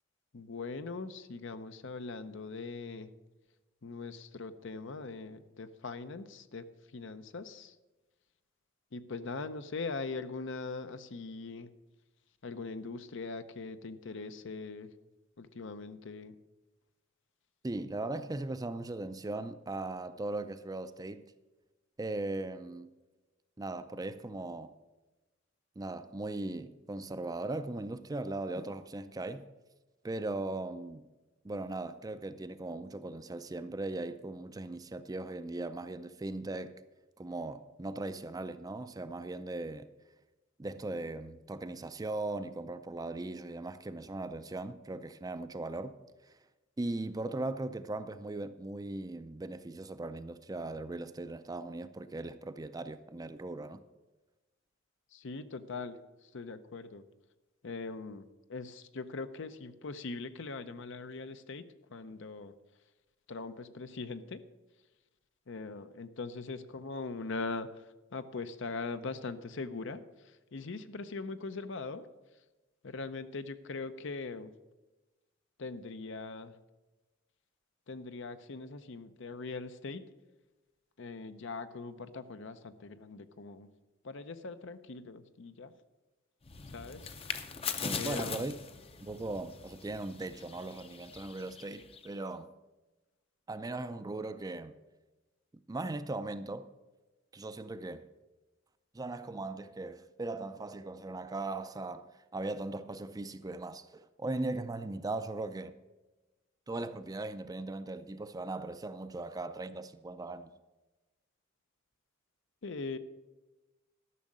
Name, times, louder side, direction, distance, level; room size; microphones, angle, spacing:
voice 1, 0.3-3.1 3.8-6.6 6.9-7.7 8.9-11.7 12.4-14.9 15.4-16.3 55.1-56.0 56.3-57.0 57.6-61.6 61.9-62.5 63.3-64.4 65.5-67.7 68.1-70.0 70.5-72.1 72.8-74.5 75.6-76.5 77.9-80.0 81.0-83.7 84.0-85.7 86.7-87.1 87.9-88.4 112.6-113.0, left 3 dB, 65° left, 0.7 m, -41 dB
voice 2, 17.6-21.2 22.0-22.9 23.6-24.7 25.8-29.5 30.0-31.1 31.4-36.7 37.2-39.9 40.6-45.9 46.3-46.4 46.8-53.8 87.8-88.6 89.0-92.5 93.5-94.8 95.7-96.7 97.3-98.1 98.9-102.1 102.3-105.7 106.7-110.5, right 2 dB, 20° right, 0.4 m, -38 dB
sound 1, 86.4-92.2, left 6 dB, 30° left, 0.6 m, -41 dB
12.5 x 6.4 x 7.3 m
head